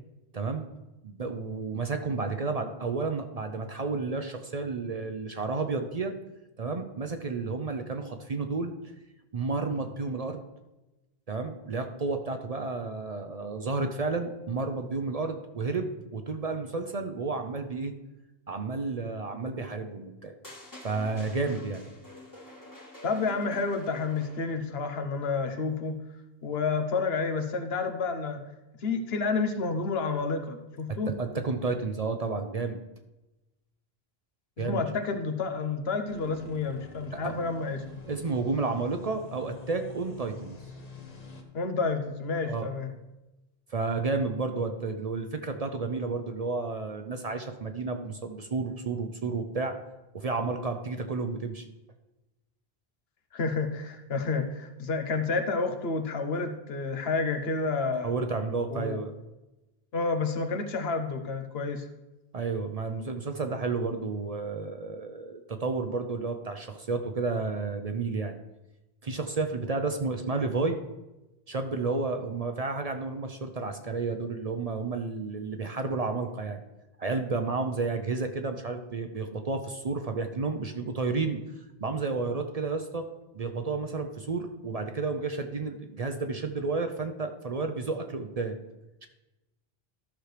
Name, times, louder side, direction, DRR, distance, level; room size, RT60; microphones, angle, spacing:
voice 1, 0.3-0.7 1.0-6.1 6.6-8.7 9.3-10.4 11.3-17.9 18.5-20.3 20.8-21.8 30.9-32.8 34.6-34.8 37.1-37.4 38.0-40.6 42.5-42.7 43.7-49.7 50.1-51.7 58.0-59.1 62.3-68.3 69.0-70.8 71.5-76.6 77.0-81.4 81.8-83.0 83.3-88.6 89.0-89.1, right 4 dB, 45° right, 6 dB, 0.6 m, -31 dB
sound 1, 20.4-24.7, left 1 dB, 20° left, 1.4 m, -47 dB
voice 2, 23.0-26.0 26.4-28.4 28.8-31.1 34.6-37.9 41.5-42.9 53.3-58.1 58.7-59.0 59.9-61.9, left 4 dB, 75° left, 6 dB, 1.1 m, -30 dB
sound 2, 36.1-41.4, left 4 dB, 40° left, 1.1 m, -46 dB
13.5 x 6.3 x 3.3 m, 1.0 s
omnidirectional pair, 1.1 m